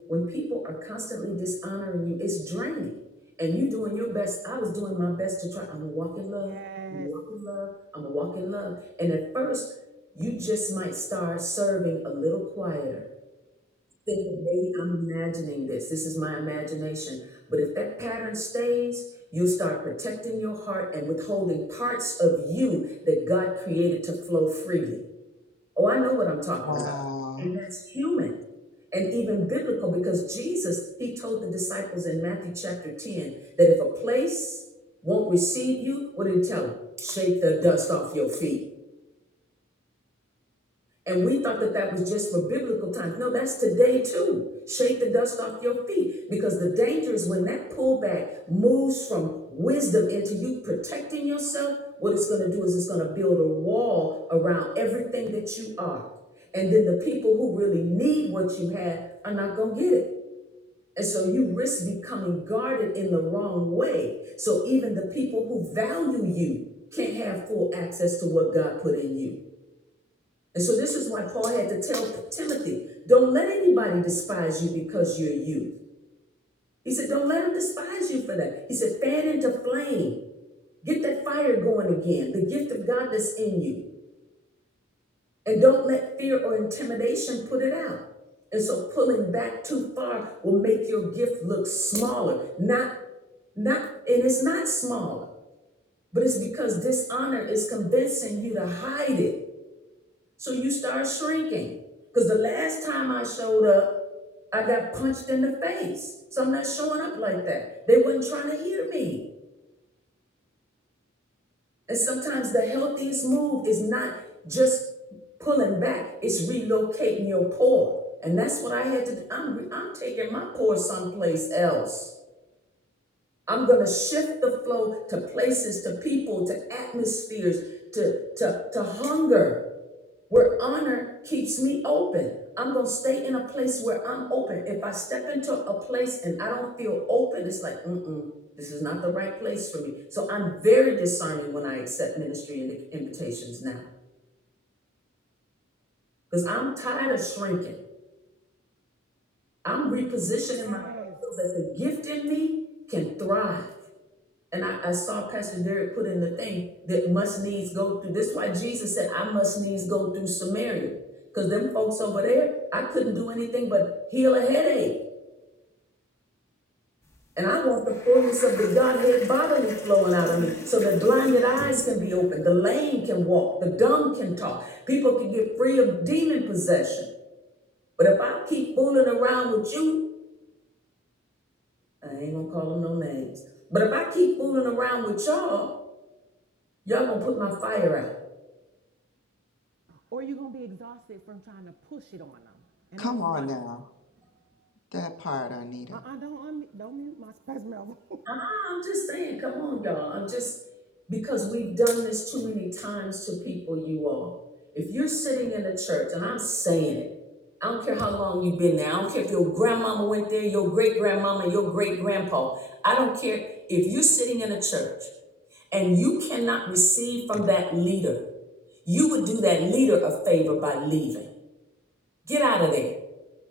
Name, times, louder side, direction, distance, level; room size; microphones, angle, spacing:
voice 1, 0.1-2.9 3.4-6.6 6.9-9.7 10.1-13.0 14.1-19.0 19.3-25.0 25.8-27.0 27.4-28.3 28.9-33.3 33.6-34.6 35.0-38.6 41.1-56.1 56.5-60.1 61.0-66.6 66.9-69.3 70.5-72.8 73.1-75.7 76.8-80.1 80.8-83.8 85.4-88.0 88.5-92.9 93.5-95.3 96.1-99.4 100.4-101.7 102.1-103.9 104.5-109.2 111.9-114.8 115.4-122.1 123.5-129.6 130.3-132.3 132.6-138.3 138.6-143.8 146.3-147.8 149.6-152.6 152.9-153.7 154.5-160.9 161.3-165.0 167.4-177.0 178.0-180.0 182.0-183.3 183.7-185.7 186.9-188.1 198.2-200.5 201.1-204.3 204.7-207.0 207.6-213.4 213.7-215.1 215.5-218.2 218.8-221.3 222.3-222.9, equal, 15° right, 5.1 m, -25 dB
voice 2, 6.4-7.1 150.5-151.1 190.1-192.5 192.9-193.5 195.9-197.9, right 5 dB, 50° right, 0.5 m, -39 dB
voice 3, 26.6-27.5 193.0-193.8 194.9-196.0, left 3 dB, 70° left, 1.1 m, -31 dB
sound 1, 167.1-167.3 167.5-172.6, left 2 dB, 15° left, 1.6 m, -40 dB
26.0 x 15.5 x 2.5 m
head